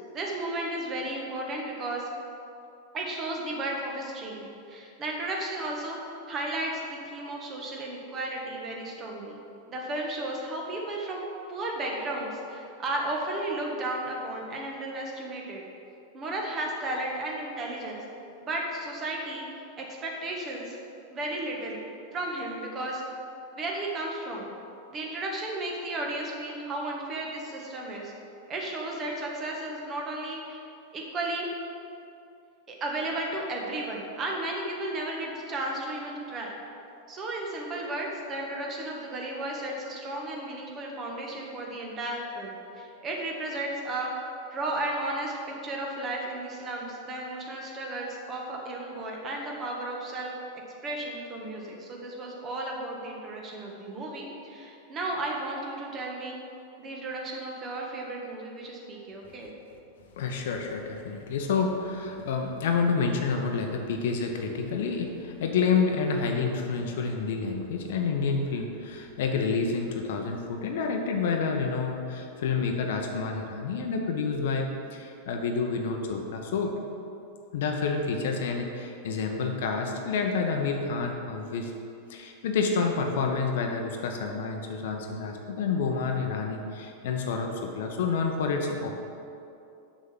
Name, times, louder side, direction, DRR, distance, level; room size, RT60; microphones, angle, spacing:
voice 1, 0.1-2.1 2.9-6.0 6.3-9.4 9.7-11.2 11.5-15.6 16.1-18.0 18.4-20.8 21.1-21.8 22.1-23.0 23.5-24.5 24.9-28.1 28.5-30.6 30.9-31.5 32.8-36.5 37.1-44.1 44.5-45.4 45.6-50.3 50.8-56.4 56.8-59.5, right 2 dB, 30° right, -1 dB, 1.7 m, -34 dB
voice 2, 60.2-76.7 77.5-81.7 82.1-88.9, left 5 dB, 55° left, 3 dB, 1.0 m, -29 dB
6.6 x 6.3 x 7.3 m, 2.7 s
figure-of-eight pair, 90°, 0 cm